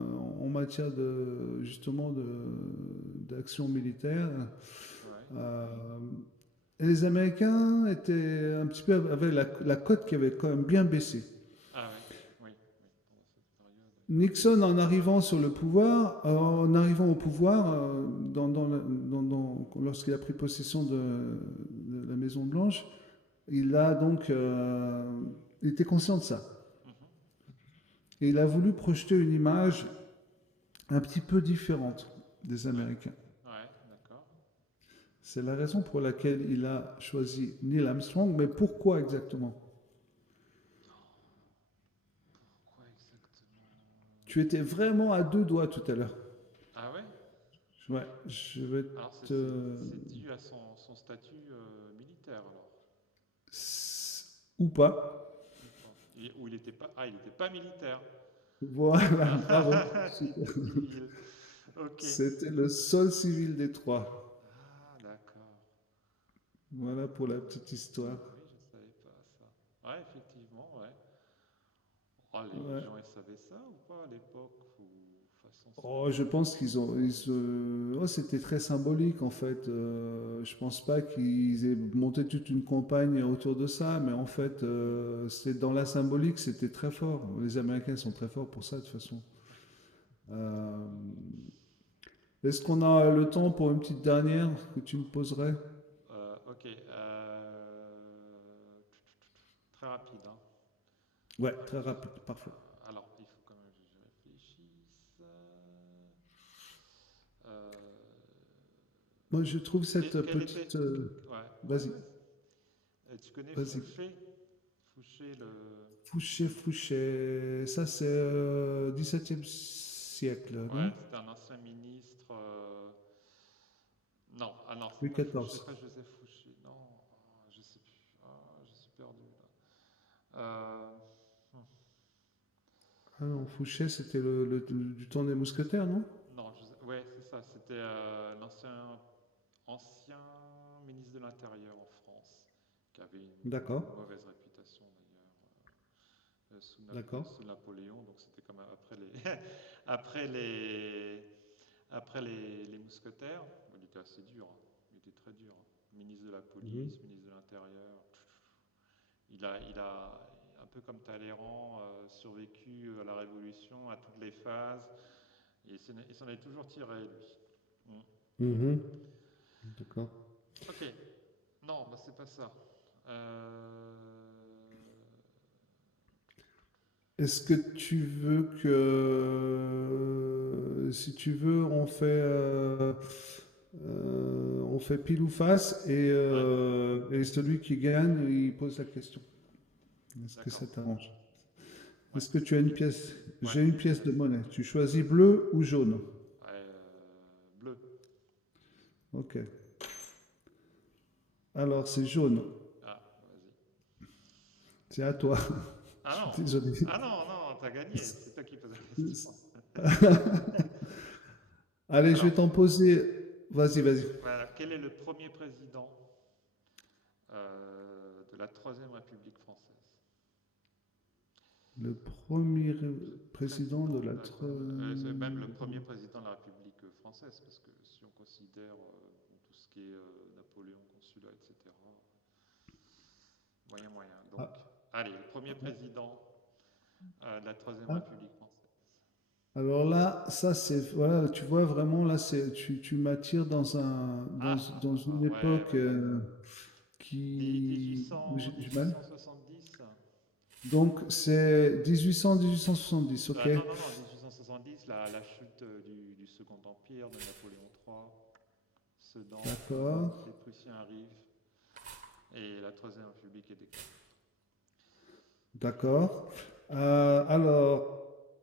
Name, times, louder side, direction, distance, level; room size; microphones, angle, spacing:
voice 1, 0.0-6.2 6.8-11.2 14.1-22.8 23.5-26.4 28.2-29.9 30.9-32.1 32.4-33.1 35.2-39.5 44.3-46.1 47.9-48.8 49.3-50.1 53.5-54.2 54.6-55.0 55.6-55.9 58.6-59.8 60.6-60.8 62.1-64.2 66.7-68.2 72.6-72.8 75.8-89.2 89.5-89.6 90.3-91.5 92.4-95.6 101.4-101.9 102.4-102.5 106.5-106.8 109.3-110.2 110.7-111.1 111.6-111.9 113.6-113.8 116.1-120.9 125.0-125.6 133.2-136.0 143.4-143.8 146.9-147.2 156.6-156.9 168.4-168.8 170.0-170.1 177.2-183.4 183.7-189.2 190.1-191.0 191.6-196.0 199.1-199.5 199.8-200.1 201.5-202.4 204.9-205.7 206.4-206.9 209.0-209.3 209.8-210.4 211.1-211.3 211.9-213.1 213.5-214.1 221.8-225.4 225.7-225.8 234.4-234.5 237.0-237.1 237.9-238.0 239.6-246.7 247.0-248.9 250.6-253.6 259.4-260.1 265.6-267.8, left 1 dB, 30° left, 0.9 m, -30 dB
voice 2, 5.0-5.3 11.7-12.1 12.4-13.2 13.6-14.1 26.8-27.1 32.7-32.9 33.4-34.3 40.8-41.3 42.3-44.4 46.7-47.1 48.9-52.7 55.6-58.0 58.4-58.8 59.2-62.2 64.4-65.6 66.8-69.5 69.8-71.0 72.2-74.5 74.8-76.6 79.6-79.8 84.2-84.5 89.5-89.6 90.3-90.6 91.4-91.7 92.6-92.8 94.9-95.2 96.1-98.8 99.3-99.5 99.7-100.4 101.6-101.8 102.3-106.2 106.6-108.8 110.0-110.7 111.3-112.1 113.0-114.2 115.0-116.0 120.6-123.8 124.3-131.3 131.5-131.7 132.7-133.4 136.3-139.0 139.7-142.4 142.9-145.5 146.0-151.2 151.5-154.6 154.9-155.6 155.9-158.5 159.3-167.4 167.8-168.1 169.4-170.0 170.7-171.0 171.6-172.6 172.9-175.2 186.3-186.5 190.2-190.7 192.1-192.2 192.6-192.7 193.4-194.1 196.4-197.8 202.8-203.5 204.1-204.7 206.0-206.4 206.8-210.0 210.5-210.7 212.1-212.3 214.2-216.0 217.3-220.0 221.4-221.9 222.4-222.7 223.4-232.0 232.8-233.3 233.7-234.6 234.9-236.2 236.6-238.3 238.9-239.0 244.4-246.0 246.6-246.7 247.3-250.0 250.5-250.7 253.3-258.1 259.0-259.6 260.2-261.2 261.6-263.9 264.8-265.3, right 3 dB, 80° right, 1.9 m, -45 dB
sound 1, 248.6-249.1 250.5-250.9 252.6-253.0 255.0-255.3 257.1-257.8 259.3-260.1 261.7-262.2 263.7-264.1, right 7 dB, 40° right, 2.6 m, -50 dB
27.0 x 20.0 x 9.6 m
head